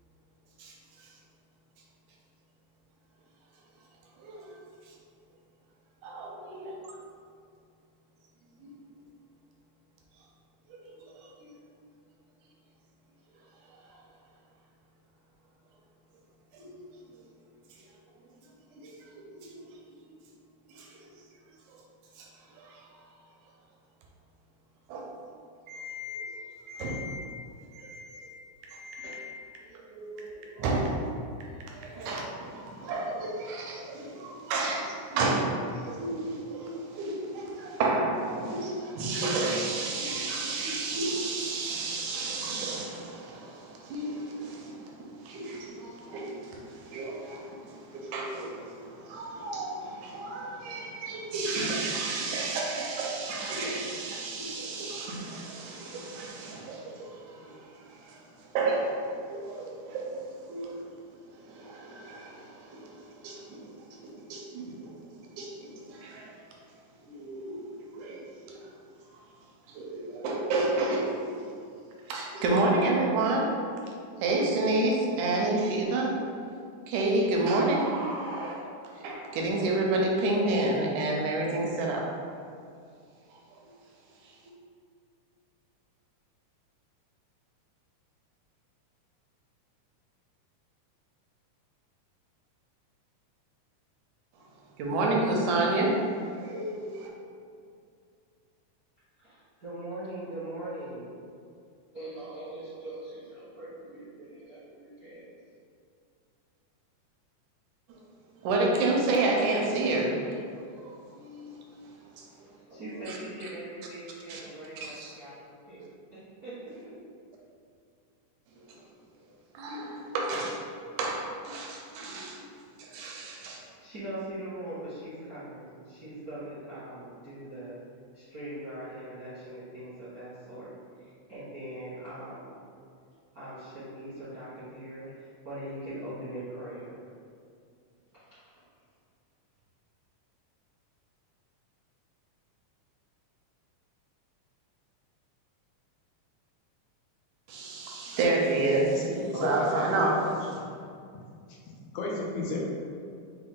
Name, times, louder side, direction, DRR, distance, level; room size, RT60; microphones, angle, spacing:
voice 1, 0.6-1.1 4.2-4.6 4.9-5.0 6.0-6.8 8.6-8.8 10.7-11.6 16.5-16.7 17.1-17.2 18.7-19.6 20.7-21.1 21.7-21.8 22.2-23.1 24.9-25.1 25.7-26.4 26.7-27.4 27.7-28.4 28.7-29.4 29.7-30.9 31.7-59.0 59.2-60.9 61.3-66.3 67.0-68.7 69.7-71.4 72.1-73.8 74.2-76.2 76.9-78.6 79.0-82.1 83.3-83.4 84.2-84.4 94.8-96.0 96.4-97.1 107.9-108.0 108.4-111.6 112.0-112.3 113.1-113.2 114.3-114.4 114.8-115.2 118.5-118.8 119.5-122.4 122.8-123.6 147.5-149.1 149.3-150.3, right 2 dB, 80° right, -1 dB, 1.9 m, -31 dB
voice 2, 99.2-101.1 101.9-105.2 112.4-116.9 123.6-127.8 128.1-130.7 131.0-132.6 133.3-137.0 138.1-138.6, right 1 dB, 60° right, -14 dB, 0.9 m, -41 dB
voice 3, 149.0-150.1 150.6-150.7 151.9-152.6, left 3 dB, 75° left, -3 dB, 1.6 m, -33 dB
5.6 x 2.2 x 3.6 m, 2.3 s
omnidirectional pair, 3.7 m